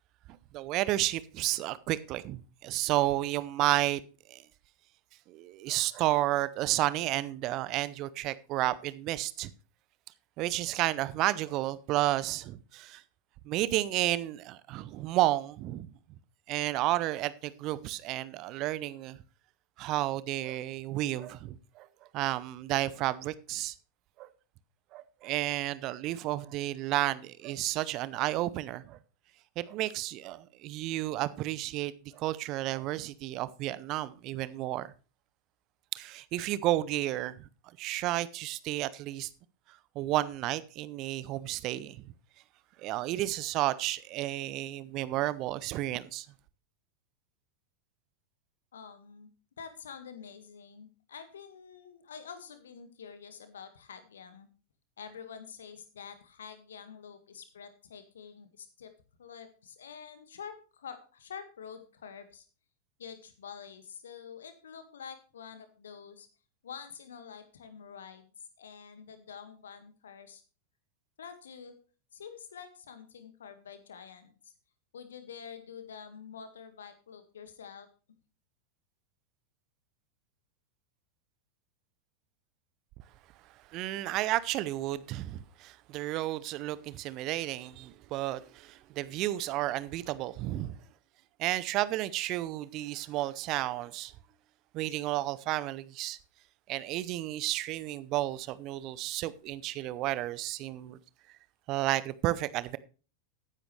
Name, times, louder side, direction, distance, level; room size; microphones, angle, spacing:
voice 1, 0.5-4.0 4.3-4.4 5.3-9.5 10.4-13.0 13.4-15.9 16.5-19.2 19.8-21.9 22.1-23.7 24.2-24.3 24.9-29.0 29.6-34.9 35.9-37.5 37.8-39.3 40.0-42.0 42.8-46.3 83.7-90.8 91.4-94.1 94.7-96.2 96.7-101.0 101.7-102.8, right 16 dB, 40° right, 0.7 m, -32 dB
voice 2, 48.7-49.3 49.6-54.5 55.0-58.9 59.2-62.5 63.0-66.3 66.6-70.4 71.2-71.8 72.1-74.5 74.9-77.9, left 7 dB, 65° left, 1.7 m, -47 dB
14.0 x 10.0 x 3.3 m
figure-of-eight pair, 90°, 0 cm